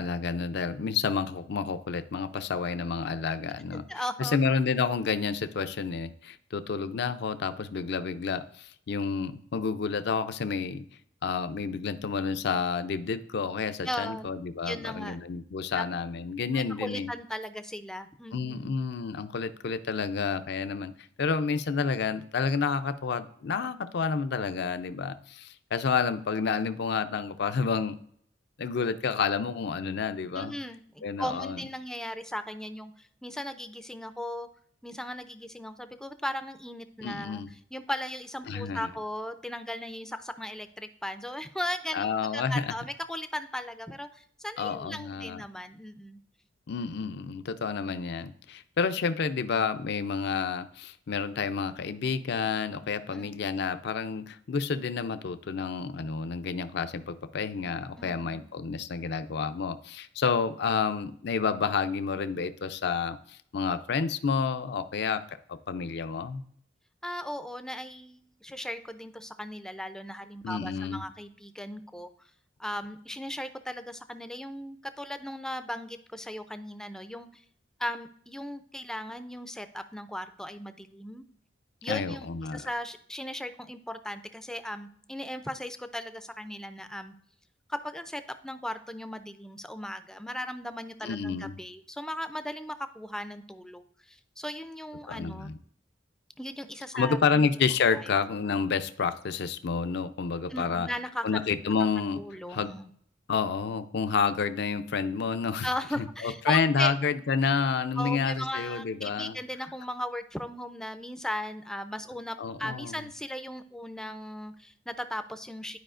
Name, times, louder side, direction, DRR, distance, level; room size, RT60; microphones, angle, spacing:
voice 1, 0.0-3.8 4.2-10.8 11.2-17.1 18.3-20.9 21.2-28.0 28.6-30.5 31.0-31.6 37.0-37.5 38.5-38.9 41.9-42.7 44.6-45.4 46.7-65.2 65.5-66.4 70.4-71.0 81.9-82.7 91.0-91.5 95.1-95.6 96.9-100.9 101.2-102.2 102.5-102.7 103.3-105.7 106.0-109.4 112.4-113.0, left 5 dB, 65° left, 11 dB, 0.4 m, -29 dB
voice 2, 3.9-4.4 13.8-14.3 14.6-15.2 15.8-15.9 16.5-18.8 30.3-34.5 34.8-37.4 37.7-46.2 53.1-53.3 58.0-58.5 67.0-72.3 72.6-77.4 77.8-81.3 81.8-87.1 87.7-95.5 96.4-97.5 97.9-98.1 100.5-101.3 102.2-102.9 105.6-106.9 108.0-115.8, left 1 dB, 5° left, 10 dB, 0.4 m, -37 dB
11.5 x 4.8 x 2.5 m, 0.64 s
head